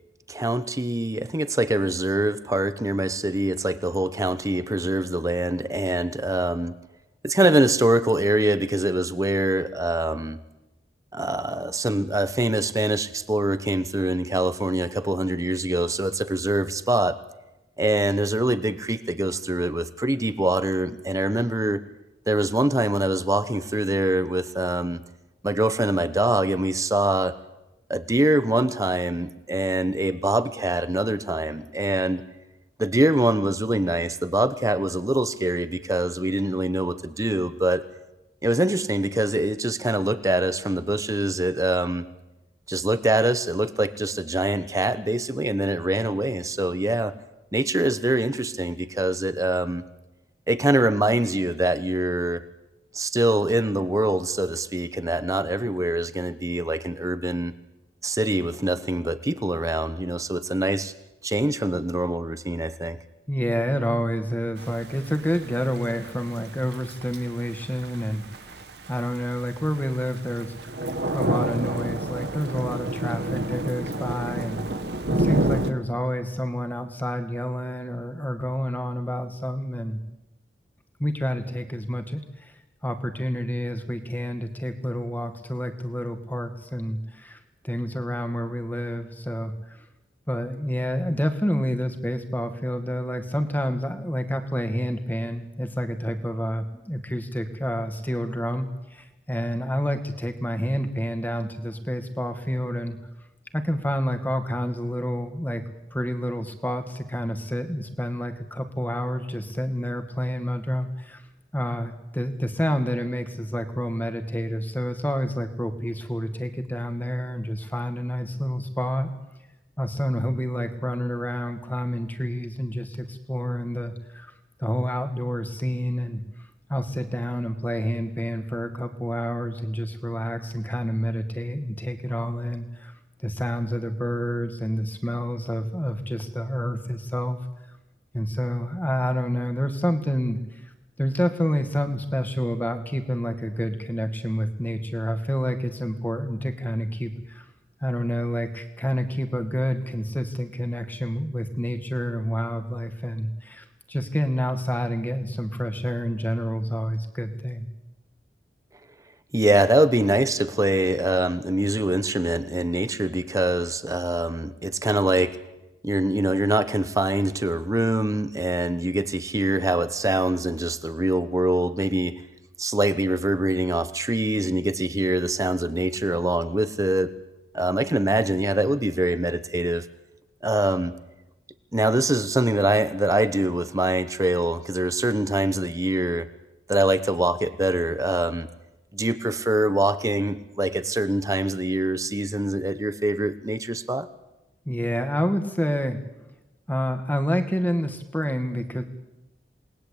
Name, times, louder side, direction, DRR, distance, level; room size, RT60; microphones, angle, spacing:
voice 1, 0.3-6.7 7.2-10.4 11.1-17.2 17.8-21.8 22.3-25.0 25.4-27.4 27.9-32.2 32.8-37.8 38.4-42.1 42.7-47.1 47.5-49.8 50.5-52.4 52.9-57.5 58.0-60.9 61.2-63.0 159.3-165.4 165.8-172.2 172.6-177.1 177.5-179.9 180.4-180.9 181.7-186.3 186.7-188.5 188.9-194.1, right 1 dB, 20° right, 13 dB, 1.0 m, -24 dB
voice 2, 63.3-70.7 71.1-74.6 75.1-80.0 81.0-82.5 82.8-87.4 87.6-89.5 90.3-103.0 103.5-105.6 105.9-111.2 111.5-119.1 119.8-124.3 124.6-126.2 126.7-132.9 133.2-137.4 138.1-140.4 141.0-147.5 147.8-157.7 194.7-196.0 196.7-198.8, equal, 10° left, 7 dB, 2.0 m, -28 dB
Thunder / Rain, 64.6-75.7, right 1 dB, 70° right, 1.7 m, -29 dB
28.0 x 20.5 x 8.6 m, 1.0 s
head